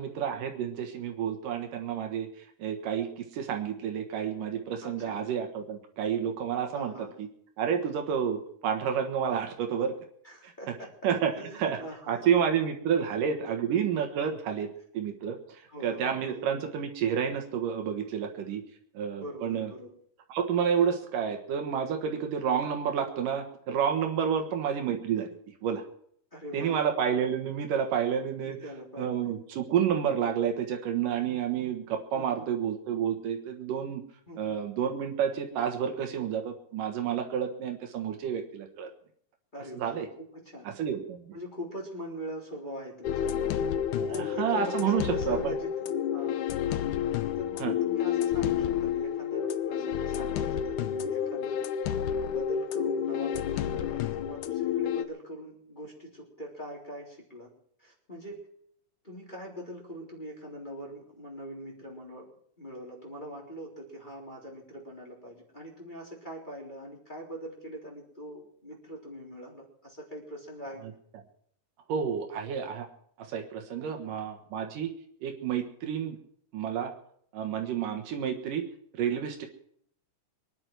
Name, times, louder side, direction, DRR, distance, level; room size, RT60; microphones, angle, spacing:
voice 1, 0.0-2.3 2.6-6.9 7.2-7.3 7.6-9.9 10.4-10.7 11.0-11.8 12.1-14.7 14.9-18.6 18.9-19.7 20.3-25.4 25.6-25.8 26.5-28.6 29.0-34.0 34.4-38.9 39.7-40.1 40.6-41.4 44.0-45.5 47.6-47.7 71.9-72.9 73.2-74.9 75.2-76.2 76.5-76.9 77.3-78.6 78.9-79.5, right 8 dB, 75° right, 4 dB, 3.0 m, -30 dB
voice 2, 4.8-5.2 6.7-7.1 10.2-10.9 11.3-12.4 13.0-13.1 15.7-16.4 19.2-19.9 24.3-24.5 26.3-26.8 28.4-29.3 32.1-32.5 34.3-34.6 39.5-40.7 41.3-43.5 44.1-46.5 47.4-51.6 52.2-57.5 57.8-58.4 59.0-62.3 62.6-70.8 73.9-74.0, equal, 15° left, -3 dB, 3.2 m, -42 dB
sound 1, 43.0-55.0, left 9 dB, 75° left, 2.1 m, -30 dB
24.0 x 11.0 x 4.6 m, 0.64 s
omnidirectional pair, 3.9 m